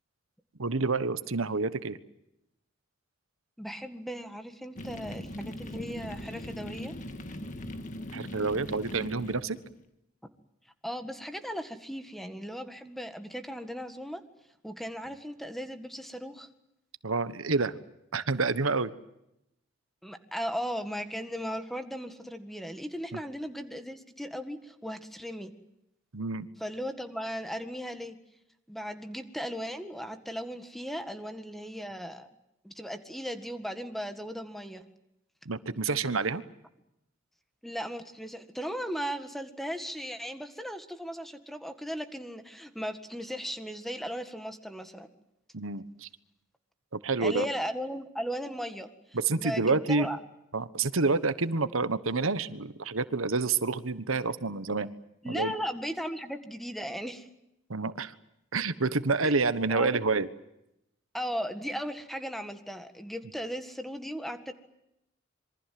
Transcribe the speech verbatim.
قولي لي بقى يا وسطينا، هواياتك ايه؟ بحب، عارف انت الحاجات اللي هي حرف يدوية. حرفة الهوايات تقعدي تعمليهم بنفسك؟ اه بس حاجات على خفيف، يعني اللي هو بحب. قبل كده كان عندنا عزومة، وكان عارف انت ازايز البيبسي الصاروخ. اه، ايه ده؟ ده قديمة قوي. ما- اه ما كان ما هو الحوار ده من فترة كبيرة، لقيت ان احنا عندنا بجد ازايز كتير قوي وهتترمي. امم. فاللي هو طب ما ارميها ليه؟ بعد جبت الوان وقعدت الون فيها الوان اللي هي بتبقى تقيلة دي، وبعدين بزودها بمية. ما بتتمسحش من عليها؟ لا ما بتتمسح طالما ما غسلتهاش، يعني بغسلها اشطفها مثلا عشان التراب او كده، لكن ما بتتمسحش مش زي الالوان اللي في الماستر مثلا. امم. طب حلو اللي ده. هي الالوان الوان الميه. بس انت فجبتها دلوقتي بقى. اه بس انت دلوقتي اكيد ما, بتع... ما بتعملهاش الحاجات الازاز الصاروخ دي انتهت اصلا من زمان، لا ولا لا لا، ايه؟ بقيت اعمل حاجات جديده يعني. آه. بتتنقلي يعني من هواية اول لهواية. اه دي اول حاجه انا عملتها، جبت ازاز السرو دي وقعدت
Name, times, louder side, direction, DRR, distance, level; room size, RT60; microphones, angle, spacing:
voice 1, 0.6-2.0 8.1-9.6 17.0-17.8 18.1-18.9 26.1-26.5 35.4-36.4 45.5-46.1 46.9-47.5 49.1-50.1 50.5-54.9 55.3-55.5 57.7-58.1 58.5-60.3, right 3 dB, 90° right, 13 dB, 1.3 m, -28 dB
voice 2, 3.6-6.9 10.8-14.2 14.6-16.5 20.0-25.5 26.6-28.2 28.7-32.3 32.6-34.9 37.6-45.1 47.2-50.2 55.2-57.3 59.2-60.0 61.1-64.5, equal, ahead, 8 dB, 1.8 m, -37 dB
sound 1, 4.8-9.8, left 1 dB, 40° left, 1.9 m, -40 dB
26.5 x 23.5 x 7.8 m, 0.84 s
head